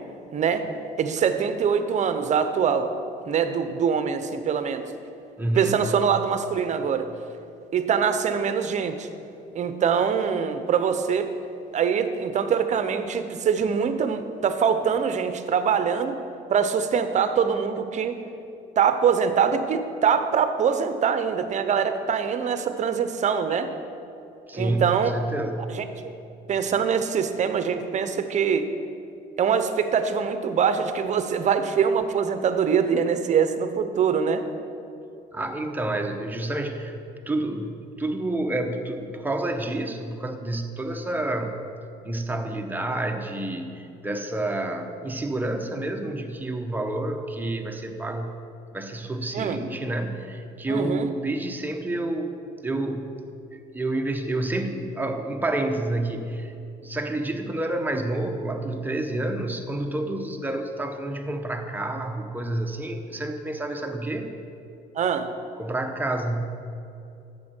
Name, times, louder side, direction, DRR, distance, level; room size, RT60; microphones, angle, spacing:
voice 1, 0.3-0.7 1.0-2.9 3.3-4.9 5.5-7.1 7.7-9.1 9.5-11.3 11.7-16.2 16.5-18.2 18.8-23.7 24.5-25.1 25.7-26.1 26.5-28.7 29.4-34.4 49.3-49.6 50.7-51.1 64.9-65.3, right 7 dB, 45° right, 9 dB, 0.7 m, -23 dB
voice 2, 5.4-5.8 24.5-25.7 35.3-37.0 37.3-41.6 42.0-48.4 48.7-52.4 52.6-53.1 53.5-56.5 56.8-64.3 65.6-66.6, right 2 dB, 10° right, 4 dB, 0.8 m, -29 dB
11.0 x 7.7 x 4.4 m, 2.7 s
cardioid pair, 110°, 17 cm